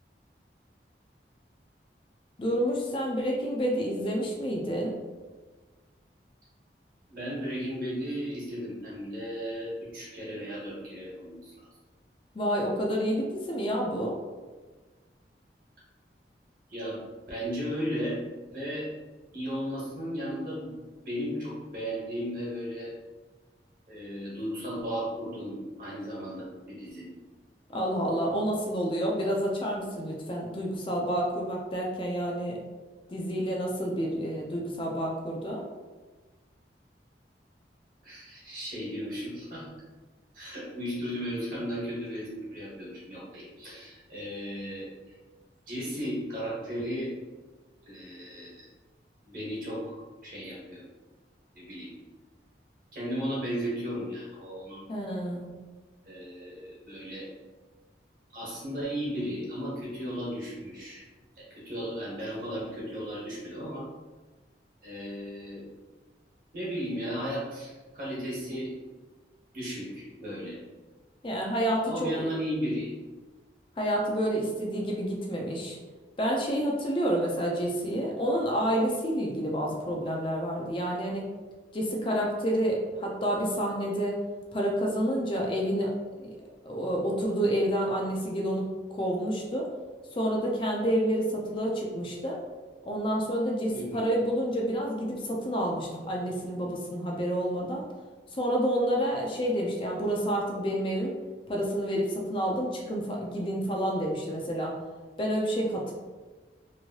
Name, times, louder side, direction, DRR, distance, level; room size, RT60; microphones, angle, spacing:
voice 1, 2.4-4.9 12.4-14.1 27.7-32.6 33.1-35.6 54.9-55.5 71.2-72.1 73.8-75.8 76.2-81.2 81.7-84.1 84.5-86.3 86.6-89.7 90.1-92.4 92.8-97.8 98.3-101.1 101.5-104.7 105.2-105.9, equal, 30° left, -1 dB, 0.4 m, -29 dB
voice 2, 7.1-11.7 16.7-17.0 17.3-18.2 18.5-18.9 19.3-20.8 21.0-22.9 23.9-27.1 38.0-39.7 40.3-44.9 45.7-47.1 47.9-48.7 49.2-50.8 51.5-51.9 52.9-54.9 56.0-57.3 58.3-61.0 61.4-63.8 64.8-65.6 66.5-68.7 69.5-70.6 71.9-72.9 93.7-94.1, equal, 50° right, -6 dB, 1.3 m, -35 dB
3.0 x 2.7 x 2.8 m, 1.3 s
head